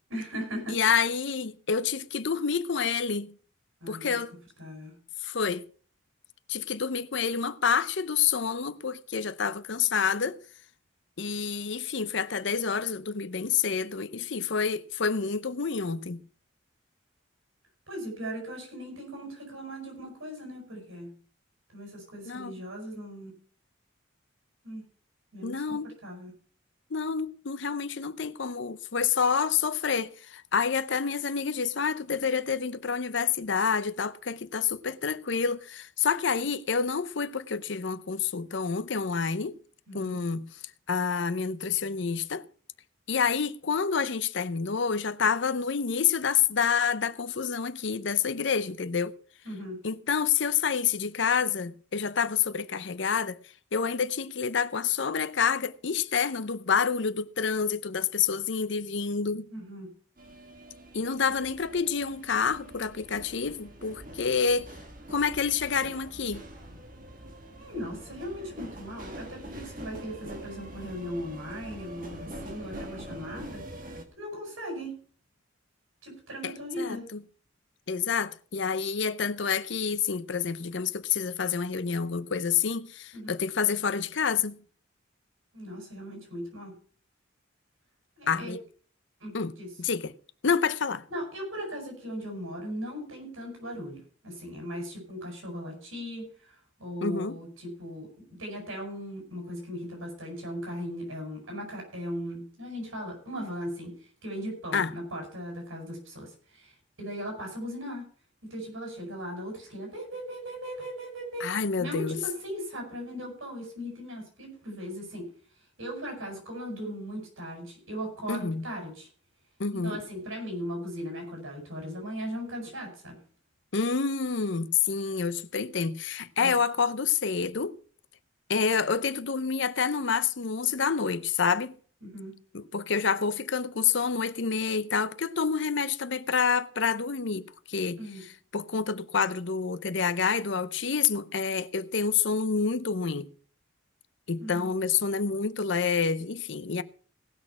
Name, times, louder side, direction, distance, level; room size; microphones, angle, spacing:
voice 1, 0.1-0.8 3.8-4.1 4.6-4.9 17.9-21.1 21.7-23.3 24.6-24.8 25.3-26.3 39.9-40.2 49.4-49.8 59.5-59.9 67.6-75.0 76.0-77.1 83.1-83.4 85.5-86.7 88.2-88.5 89.2-89.3 89.6-89.7 91.1-108.1 108.4-111.5 111.8-115.3 115.8-119.1 119.8-123.2 126.4-126.5 132.0-132.3 138.0-138.2 144.4-144.7, equal, 85° right, 8.0 m, -38 dB
voice 2, 0.7-3.3 3.9-4.3 5.2-5.6 6.5-10.4 11.2-16.2 22.3-22.5 25.4-25.9 26.9-39.6 39.9-40.4 40.9-42.4 43.1-49.1 49.8-53.4 53.7-59.5 60.9-64.7 65.1-66.4 76.4-77.0 77.9-84.6 88.3-88.6 89.3-89.5 89.8-90.1 90.4-91.0 97.0-97.4 104.7-104.9 111.4-112.2 118.3-118.6 119.6-120.0 123.7-127.8 128.5-131.7 132.5-143.3 144.3-146.8, left 6 dB, 65° left, 0.7 m, -28 dB
sound 1, 60.2-74.0, right 1 dB, 45° right, 1.8 m, -44 dB
18.0 x 6.5 x 6.0 m
head